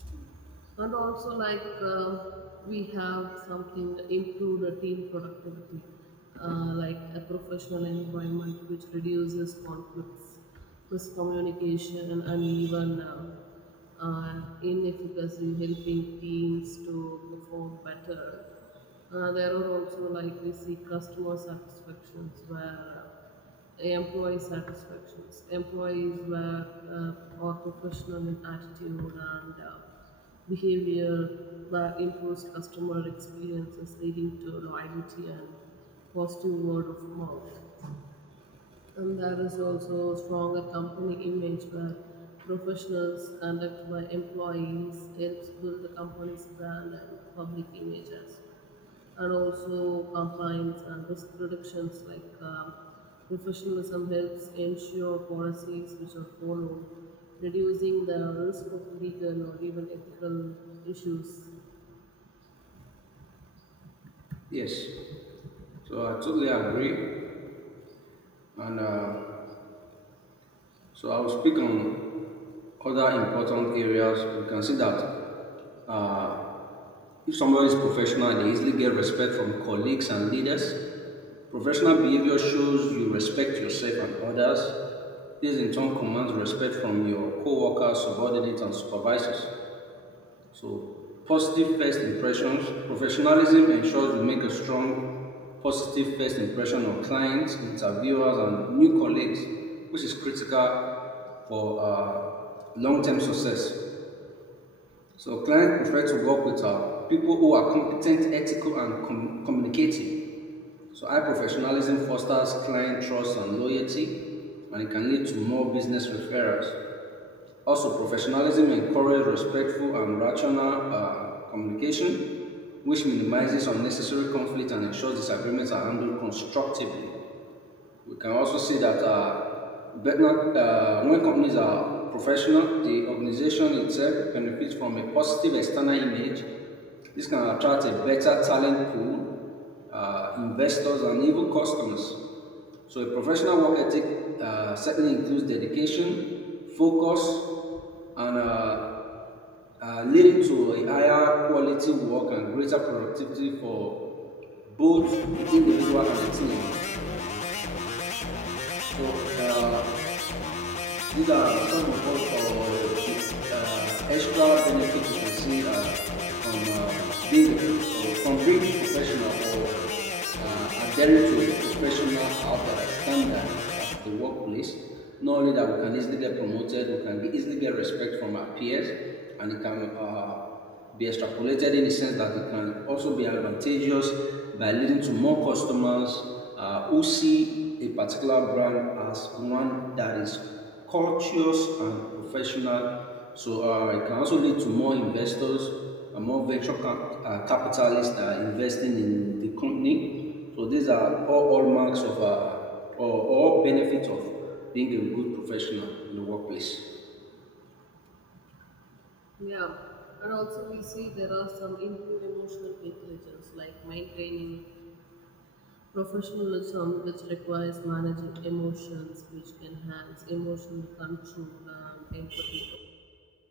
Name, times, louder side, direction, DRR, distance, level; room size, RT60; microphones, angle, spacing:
voice 1, 0.8-2.2 2.6-5.8 6.3-10.0 10.9-13.2 14.0-17.2 17.5-18.4 19.1-21.6 22.1-23.1 23.8-24.6 24.9-29.8 30.5-31.3 31.7-35.5 36.1-37.4 37.8-38.0 39.0-41.9 42.5-45.4 45.6-48.2 49.2-52.7 53.3-54.3 54.5-56.8 57.4-60.6 60.9-61.3 159.3-159.6 209.4-209.8 210.2-214.6 215.9-222.8, right 2 dB, 75° right, 6 dB, 1.2 m, -33 dB
voice 2, 64.5-64.9 65.9-67.0 68.6-69.2 71.0-71.9 72.8-75.0 75.9-76.4 77.3-80.7 81.5-84.7 85.4-89.5 90.6-90.8 91.3-95.0 95.6-99.5 99.9-100.8 101.5-102.2 102.7-103.7 105.2-110.1 111.0-114.1 114.7-116.7 117.7-122.2 122.8-127.1 128.1-129.4 129.9-131.9 132.1-136.3 137.2-139.3 139.9-142.1 142.9-144.0 144.4-146.2 146.7-147.4 148.2-148.8 149.8-153.9 154.8-156.7 159.0-159.9 161.1-163.2 163.5-166.0 166.4-167.6 167.9-169.7 170.4-173.5 173.7-174.8 175.2-178.9 179.4-180.4 181.0-186.2 186.6-187.5 187.8-190.4 190.9-192.9 193.4-195.7 196.1-200.0 200.6-202.6 203.0-204.2 204.7-206.8, right 1 dB, 30° right, 0 dB, 3.7 m, -25 dB
sound 1, 155.0-174.0, left 4 dB, 35° left, 1.1 m, -32 dB
24.0 x 22.5 x 9.9 m, 2.5 s
head